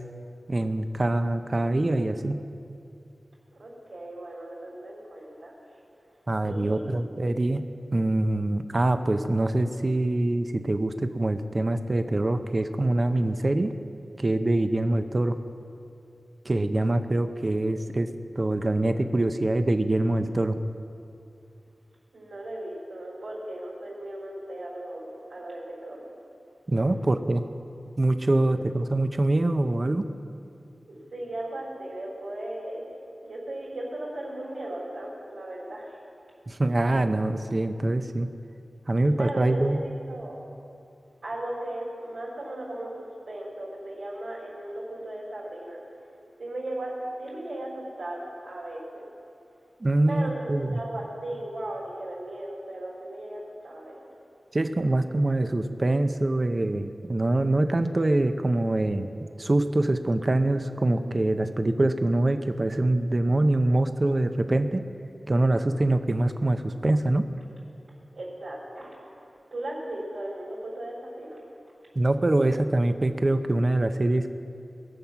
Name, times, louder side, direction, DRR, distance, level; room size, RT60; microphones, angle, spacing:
voice 1, 0.5-2.4 6.3-7.6 7.9-13.7 14.2-15.4 16.4-18.1 18.4-20.6 26.7-27.4 28.0-30.1 36.5-38.3 38.9-39.8 49.8-50.8 54.5-59.1 59.4-64.8 65.3-67.3 71.9-74.3, right 2 dB, 40° right, 8 dB, 0.7 m, -24 dB
voice 2, 3.5-5.6 6.5-7.0 22.1-26.0 28.4-28.6 30.9-32.9 33.2-36.0 39.2-40.4 41.2-46.1 46.4-49.1 50.1-54.0 68.1-69.1 69.5-71.5, right 1 dB, 85° right, -7 dB, 3.9 m, -37 dB
21.5 x 7.2 x 5.9 m, 2.6 s
wide cardioid pair, 80°, 0 cm